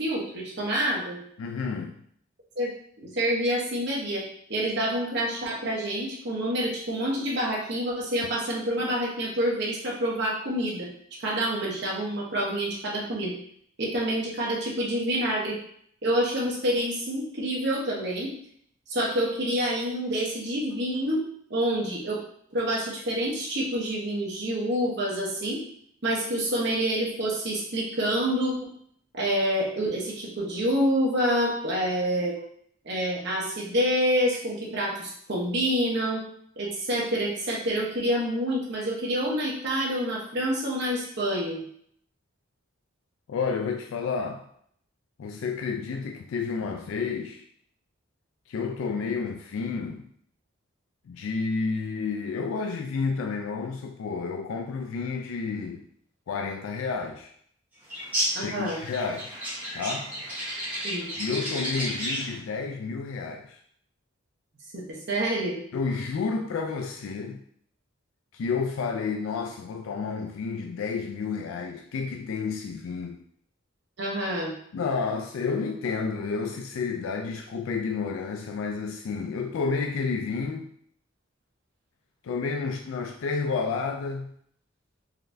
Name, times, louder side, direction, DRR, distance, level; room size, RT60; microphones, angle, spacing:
voice 1, 0.0-1.2 2.6-2.7 3.0-4.2 4.5-10.9 11.2-13.3 13.8-15.6 16.0-18.3 18.9-21.2 21.5-22.2 22.5-25.6 26.0-28.7 29.1-32.4 32.8-36.2 36.6-41.6 58.3-58.8 60.8-61.1 64.7-65.6 74.0-74.5, equal, 55° right, -4 dB, 1.0 m, -27 dB
voice 2, 1.4-2.0 43.3-44.4 45.2-47.4 48.5-50.1 51.1-55.9 56.3-57.3 58.4-59.4 59.7-60.2 61.2-63.6 65.7-67.4 68.3-73.2 74.7-80.7 82.2-84.3, left 5 dB, 70° left, 3 dB, 0.3 m, -30 dB
sound 1, 57.9-62.4, equal, 10° right, 1.2 m, -32 dB
3.9 x 3.2 x 2.6 m, 0.64 s
head